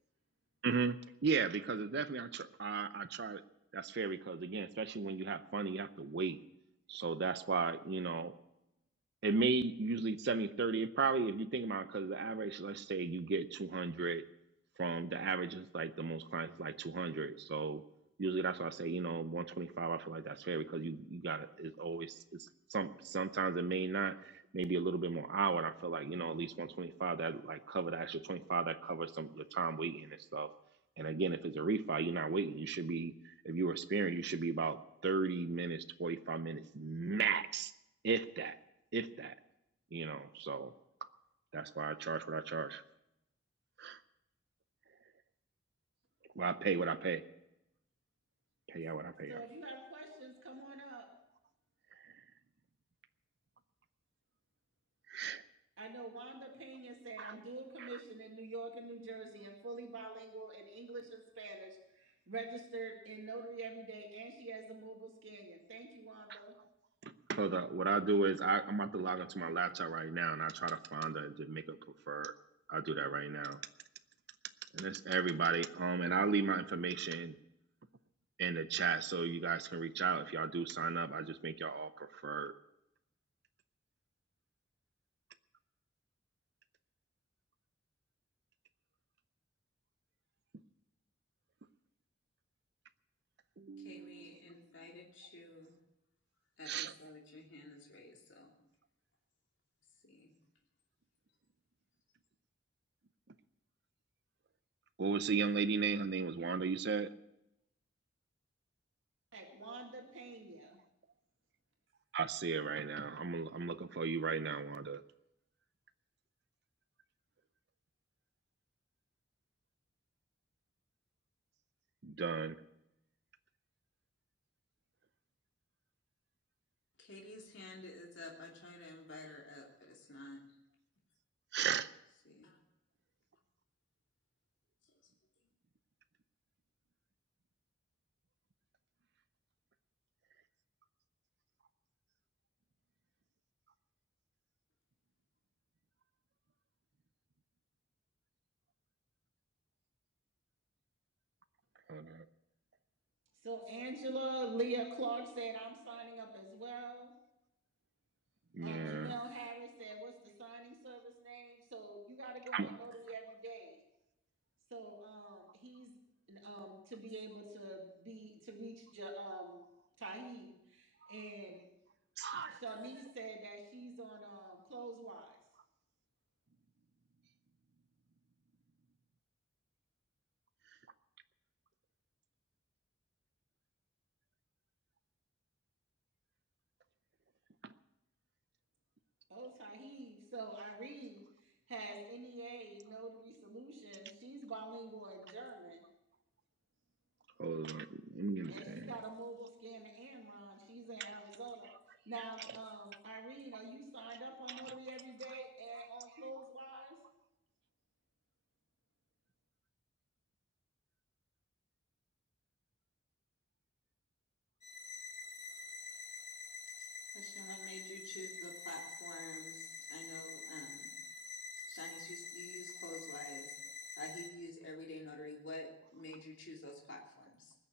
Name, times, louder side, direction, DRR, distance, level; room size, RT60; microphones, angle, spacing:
voice 1, 0.6-3.4 3.7-6.4 6.9-8.3 9.2-14.2 14.8-17.8 18.2-30.5 31.0-33.1 33.4-37.7 38.0-38.6 38.9-39.3 39.9-40.7 41.5-42.8 43.8-44.0 46.4-47.2 48.7-49.4 52.0-52.1 55.1-55.4 57.2-57.3 57.8-58.0 66.3-66.4 67.0-71.8 72.1-72.3 72.7-73.6 74.7-77.3 78.4-82.5 93.6-94.2 96.7-96.9 105.0-107.1 112.1-115.0 122.0-122.5 131.5-131.9 151.9-152.3 158.5-159.1 162.5-162.7 171.0-171.1 172.2-172.6 187.6-187.7 197.4-198.9 204.5-204.8, right 4 dB, 60° right, 13 dB, 0.6 m, -36 dB
voice 2, 49.3-51.1 55.8-66.5 109.3-110.8 153.4-157.1 158.6-163.8 164.7-165.9 166.3-169.6 170.0-171.7 172.5-175.4 189.3-191.2 191.7-195.8 198.5-201.7 202.1-207.0, right 3 dB, 90° right, 2 dB, 2.0 m, -46 dB
voice 3, 93.8-95.8 96.6-98.5 100.0-100.3 127.0-130.4 132.2-132.6 134.8-135.0 217.1-220.9 221.7-223.5 224.0-227.5, left 2 dB, 70° left, -1 dB, 2.8 m, -50 dB
sound 1, 214.6-224.3, left 4 dB, 35° left, 1.9 m, -47 dB
20.0 x 6.8 x 8.6 m, 0.85 s
head